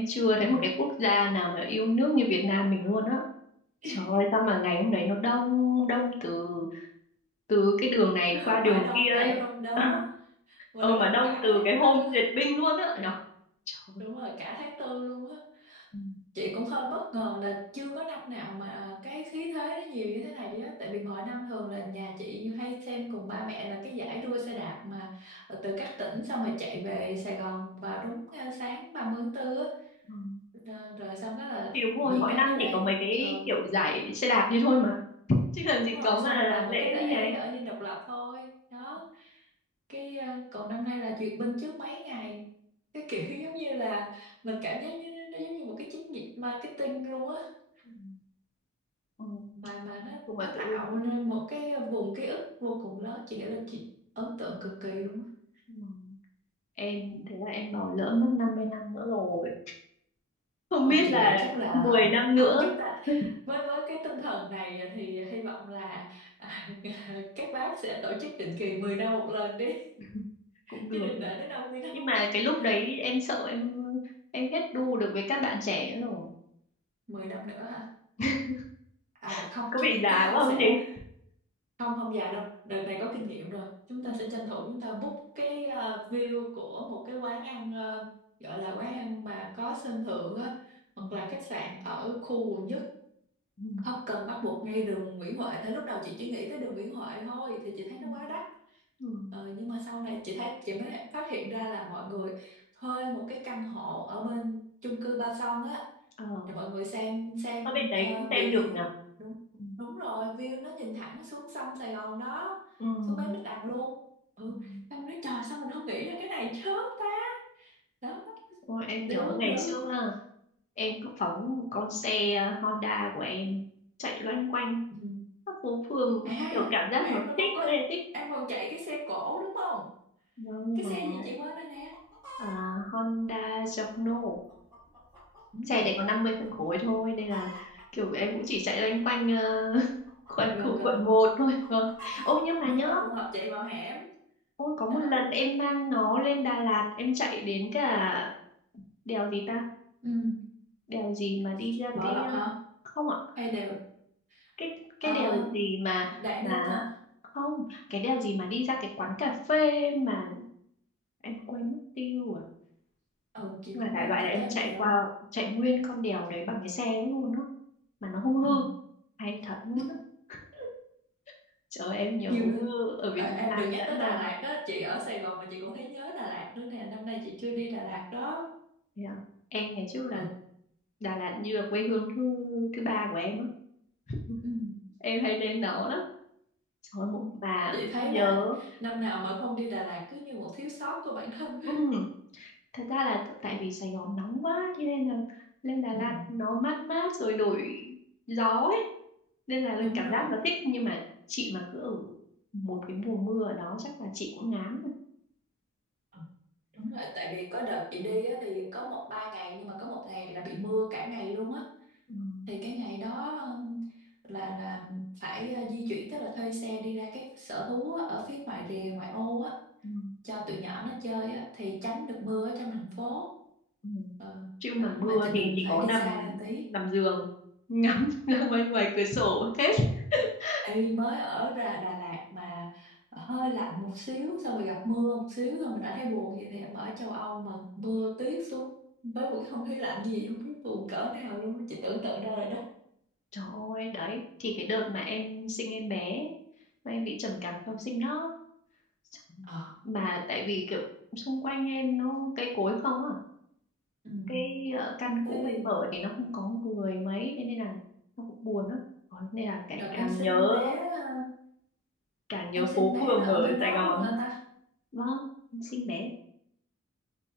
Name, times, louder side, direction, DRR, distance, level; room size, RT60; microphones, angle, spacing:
voice 1, 0.0-3.2 3.9-6.9 7.5-9.4 9.8-10.0 10.8-13.2 13.7-14.0 15.9-16.2 30.1-30.4 31.7-35.0 35.5-37.3 48.0-48.2 49.2-49.5 50.3-50.9 55.7-56.1 56.8-59.5 60.7-61.4 61.7-62.7 63.1-63.2 70.1-70.2 70.7-71.3 71.9-74.0 74.3-76.3 78.2-78.5 79.3-79.5 79.7-80.8 84.0-84.3 91.0-91.3 93.6-93.9 98.0-98.3 99.0-99.4 106.2-106.5 107.6-108.9 109.6-109.8 112.8-113.3 114.5-114.8 118.7-120.1 120.8-123.6 124.0-124.8 125.6-128.0 130.4-131.3 132.4-134.4 135.7-139.9 140.3-143.0 144.6-148.3 149.1-149.6 150.9-152.4 153.0-153.1 154.6-154.7 155.0-156.8 157.3-160.4 161.2-162.4 163.7-167.4 168.0-168.6 169.2-169.9 171.7-174.2 179.0-179.2 179.5-180.3 181.0-183.5 184.3-184.4 185.0-186.0 186.9-187.8 188.0-188.5 191.8-192.0 192.3-195.2 195.6-197.9 198.3-198.8 199.5-201.0 201.3-202.1 202.5-204.9 212.1-212.5 219.8-220.1 223.8-224.1 224.6-226.3 226.7-227.3 227.7-229.8 230.1-230.6 243.3-246.3 246.8-248.3 249.3-249.5 249.8-250.8 251.1-253.2 254.3-257.8 258.4-258.8 259.1-260.8 262.3-264.2 264.9-265.2 265.5-266.1, left 2 dB, 35° left, 1 dB, 0.4 m, -29 dB
voice 2, 8.3-10.0 10.5-12.1 14.0-15.8 16.3-29.7 30.7-31.7 32.0-33.5 35.8-39.4 39.9-42.4 42.9-47.5 49.5-53.8 54.2-55.3 57.1-57.3 60.8-62.1 62.4-69.8 70.7-72.1 77.1-77.9 79.2-80.7 81.8-88.1 88.4-90.8 91.1-92.8 93.8-98.4 99.3-105.8 106.5-108.8 109.2-109.3 109.8-112.6 113.1-114.0 114.4-114.5 114.9-117.7 118.0-118.2 119.0-119.7 124.9-125.2 126.3-126.7 127.0-127.7 128.1-129.9 130.7-131.9 135.5-135.8 140.5-141.0 142.1-142.2 142.6-144.1 144.9-145.2 150.0-150.4 151.9-152.5 153.4-153.8 155.0-155.6 156.2-156.8 163.3-164.9 168.4-168.6 169.8-170.0 170.5-170.7 172.3-172.7 173.2-178.4 180.1-180.3 184.4-184.8 187.1-187.3 187.7-188.4 188.8-191.7 195.9-196.3 199.8-200.2 206.1-206.2 206.7-211.6 212.5-213.8 214.3-219.5 220.2-223.3 224.2-224.5 224.8-226.6 230.6-238.7 239.0-242.6 249.5-249.7 254.0-254.4 255.2-255.7 259.7-261.2 262.5-264.3, equal, 35° right, -3 dB, 0.9 m, -35 dB
Chicken rooster, 131.7-132.6 133.2-135.4 135.8-135.9 136.4-136.7 136.9-137.8 138.5-140.3 140.7-142.5 143.2-143.3, equal, 20° right, 1.3 m, -45 dB
4.3 x 2.6 x 2.3 m, 0.67 s
head